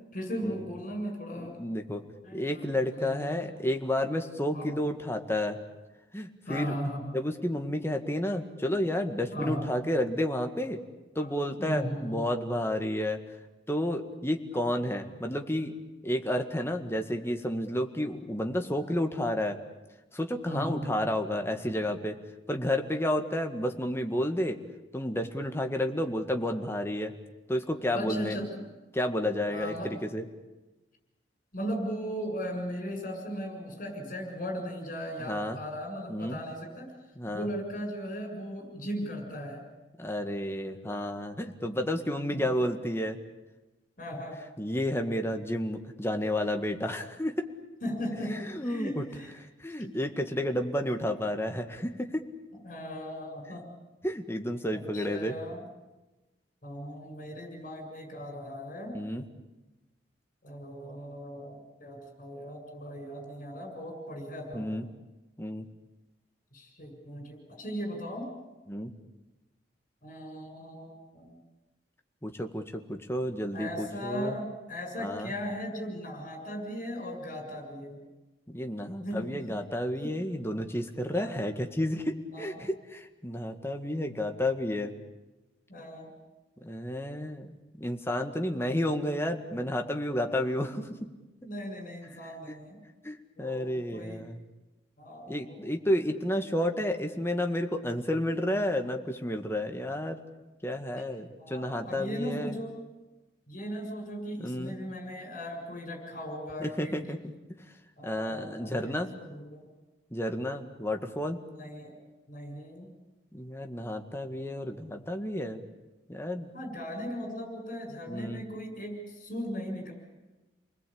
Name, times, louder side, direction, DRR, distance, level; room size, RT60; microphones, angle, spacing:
voice 1, 0.1-1.6 2.2-2.6 3.0-3.4 4.5-4.8 6.5-7.1 8.7-8.8 9.3-9.7 11.2-12.2 14.5-14.6 15.2-15.3 20.5-20.9 27.9-28.5 29.5-29.9 31.5-36.9 37.3-39.6 42.3-42.4 44.0-44.4 47.8-49.3 52.6-53.6 54.7-55.7 56.6-58.9 60.4-64.9 66.5-68.3 70.0-71.3 73.5-78.0 79.0-79.6 80.0-80.1 81.1-81.4 82.3-82.7 85.7-86.2 91.4-92.8 93.4-94.2 95.0-95.6 101.4-102.7 103.5-107.0 108.0-109.6 111.5-111.9 112.3-112.9 116.5-119.9, equal, 50° left, 3 dB, 7.1 m, -37 dB
voice 2, 1.4-2.0 2.3-5.6 6.1-6.8 7.1-10.8 11.2-13.2 13.7-15.7 16.0-19.6 20.1-22.2 22.5-24.6 24.9-27.1 27.5-28.4 28.9-30.2 35.2-35.6 36.1-36.4 37.2-37.5 40.0-43.2 44.6-47.5 48.3-49.0 49.4-52.3 54.0-55.4 58.9-59.2 64.5-64.9 65.4-65.7 68.7-68.9 72.2-74.3 75.0-75.3 78.5-84.9 86.6-87.5 87.8-91.1 92.5-92.6 93.0-94.4 95.3-100.2 100.6-102.6 104.4-104.7 106.6-107.3 108.0-109.1 110.1-111.4 113.3-115.6 116.1-116.5 118.1-118.4, left 1 dB, 15° left, 5 dB, 1.8 m, -31 dB
29.0 x 20.5 x 8.7 m, 1.1 s
head